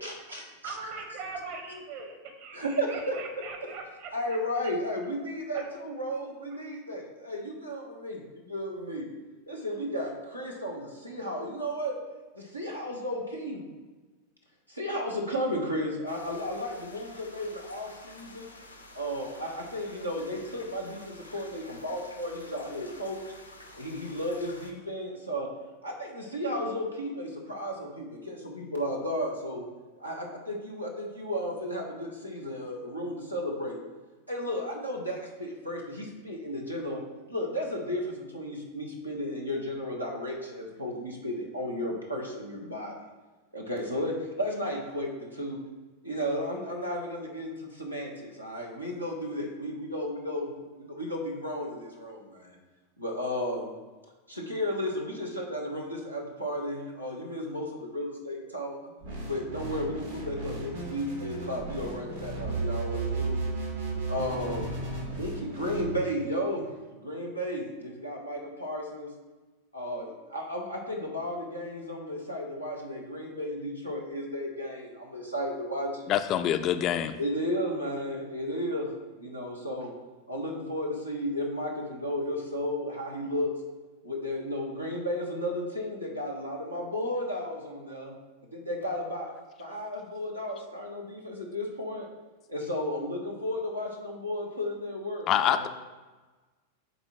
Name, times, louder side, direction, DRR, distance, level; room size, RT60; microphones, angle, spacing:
voice 1, 0.0-0.9 2.5-3.2 4.1-9.1 9.5-12.0 12.3-13.6 14.7-18.5 18.9-23.2 23.7-25.5 25.8-29.6 30.0-33.8 34.3-37.0 37.3-42.9 43.5-45.6 46.0-52.6 53.0-53.7 54.3-58.8 59.2-63.4 64.1-64.7 65.1-66.7 66.9-69.1 69.7-76.1 77.2-78.9 79.2-79.9 80.3-83.6 84.0-88.1 88.5-89.3 89.6-92.1 92.5-95.7, equal, 90° right, -1 dB, 1.3 m, -34 dB
voice 2, 0.6-4.1 5.5-5.7, right 4 dB, 50° right, 3 dB, 1.5 m, -40 dB
sound 1, 16.1-24.7, left 2 dB, 85° left, 0.8 m, -50 dB
sound 2, 59.0-65.9, right 3 dB, 70° right, 1.8 m, -34 dB
voice 3, 76.1-77.2 95.3-95.7, left 10 dB, 35° left, 9 dB, 0.4 m, -25 dB
9.7 x 4.1 x 3.1 m, 1.3 s
figure-of-eight pair, 90°, 0 cm